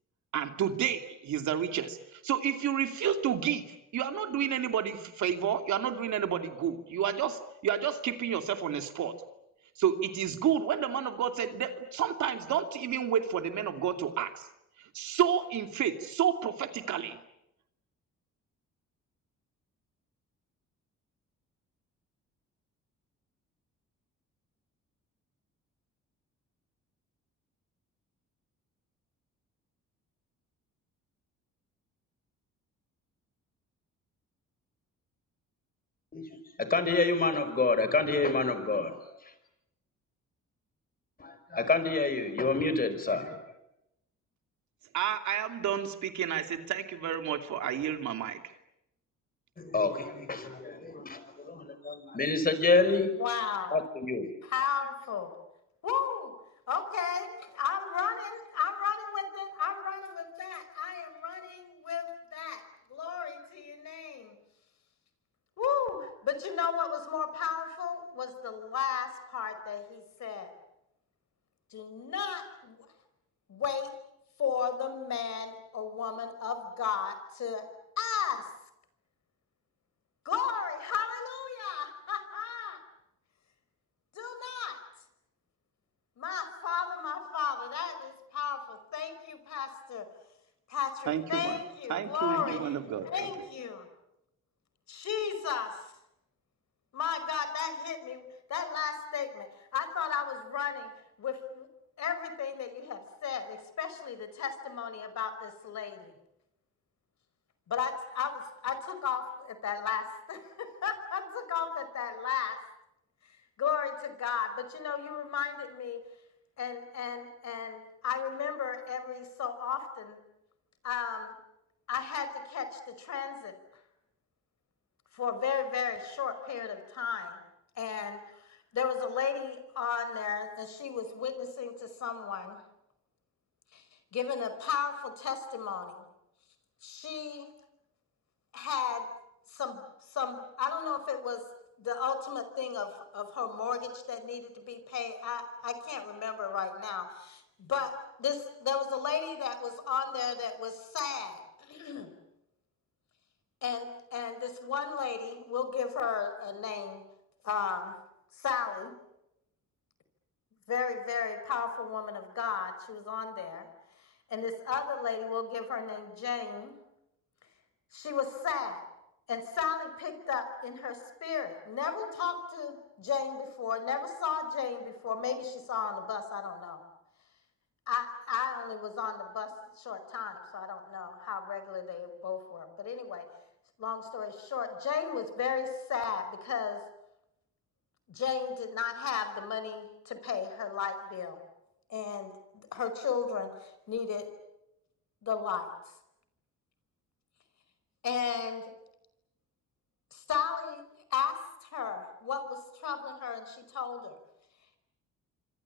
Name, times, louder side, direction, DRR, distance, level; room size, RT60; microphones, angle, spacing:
voice 1, 0.3-9.2 9.8-14.4 14.9-17.2 44.9-48.4 91.1-91.6 91.9-93.1, right 9 dB, 70° right, 7 dB, 2.8 m, -30 dB
voice 2, 36.1-39.0 39.2-39.3 41.2-43.5 49.6-53.1 53.7-54.3, left 3 dB, 30° left, 11 dB, 5.5 m, -28 dB
voice 3, 53.2-53.8 54.5-55.3 55.8-56.3 56.7-62.6 62.9-64.4 65.6-70.5 71.7-72.9 73.5-73.9 74.4-77.7 78.0-78.5 80.3-82.8 84.1-84.8 86.2-90.1 90.7-92.8 93.0-93.9 94.9-95.8 96.9-100.9 101.2-101.7 102.0-106.1 107.7-112.6 113.6-116.0 116.6-120.2 120.8-121.3 121.9-123.6 125.1-127.4 127.8-128.2 128.7-132.6 133.7-133.8 134.1-136.0 136.8-137.5 138.5-139.1 139.5-139.9 140.1-141.4 141.8-152.1 153.6-157.0 157.4-157.9 158.4-158.9 160.7-163.7 164.3-166.8 167.9-168.8 169.3-176.8 177.9-179.5 179.8-183.3 183.8-186.8 188.1-191.4 191.9-194.3 195.2-195.7 198.0-198.7 200.1-200.8 201.1-204.2, left 7 dB, 65° left, 11 dB, 5.2 m, -34 dB
26.5 x 25.5 x 8.8 m, 0.85 s
cardioid pair, 90°, 30 cm